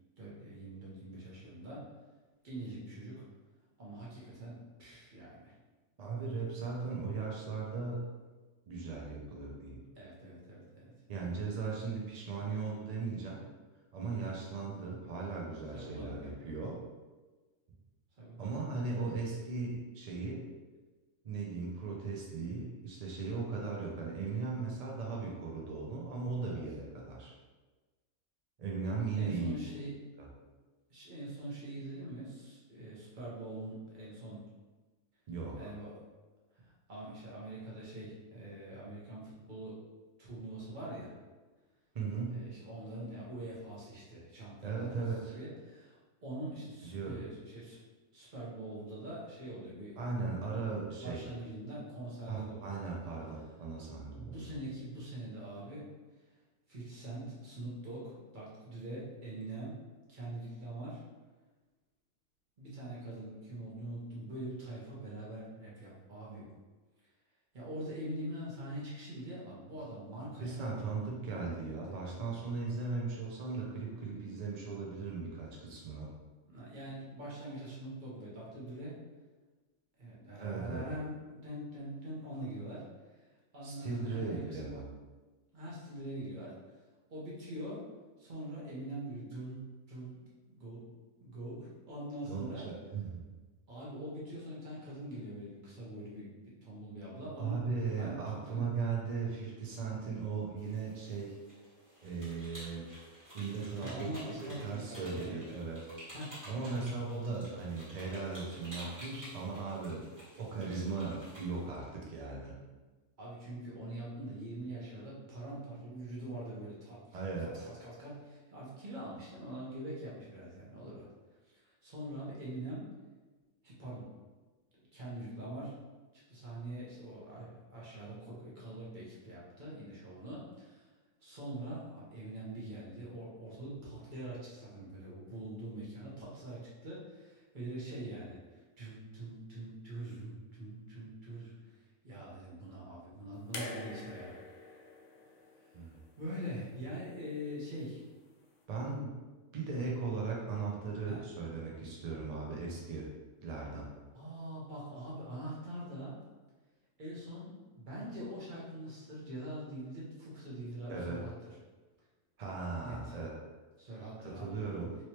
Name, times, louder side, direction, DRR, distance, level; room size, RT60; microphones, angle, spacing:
voice 1, 0.2-1.8 2.4-3.2 3.8-5.5 10.0-10.9 15.7-16.4 18.2-18.7 26.5-26.6 29.2-30.0 30.9-34.5 35.6-36.0 36.5-39.8 40.2-41.1 42.3-47.8 48.1-50.1 51.0-52.9 54.2-55.9 56.7-59.8 60.1-61.0 62.6-66.5 67.5-70.7 71.5-72.0 76.5-79.0 80.0-83.3 83.5-84.9 85.5-86.6 87.1-87.9 88.2-90.9 91.2-92.7 93.7-97.6 98.0-98.7 103.8-105.4 106.1-106.3 106.6-106.8 113.2-121.1 121.4-122.9 123.6-124.1 124.9-125.8 126.3-130.9 131.2-144.4 145.6-145.8 146.2-148.0 151.0-151.2 154.1-156.2 157.0-161.3 162.8-163.1 163.8-164.6, right 1 dB, 40° right, -7 dB, 1.0 m, -44 dB
voice 2, 6.0-8.1 8.7-9.8 11.1-13.4 13.9-16.8 18.4-20.4 21.2-27.3 28.6-29.5 30.2-30.3 35.3-35.7 41.9-42.5 44.6-45.4 46.8-47.2 50.0-51.2 52.3-54.5 70.4-76.1 80.4-80.9 83.6-84.9 92.3-93.2 97.4-101.4 102.0-102.9 103.3-105.9 106.4-110.0 110.4-112.6 117.1-117.7 145.7-146.0 148.7-149.1 149.5-153.1 153.4-153.9 160.9-161.2 162.4-163.4 164.2-165.0, right 4 dB, 65° right, -2 dB, 0.4 m, -38 dB
sound 1, 100.6-111.7, equal, 15° right, 1.4 m, -52 dB
sound 2, 143.5-146.7 147.9-148.0, left 2 dB, 70° left, 0.9 m, -46 dB
3.1 x 3.0 x 2.9 m, 1.3 s
omnidirectional pair, 1.4 m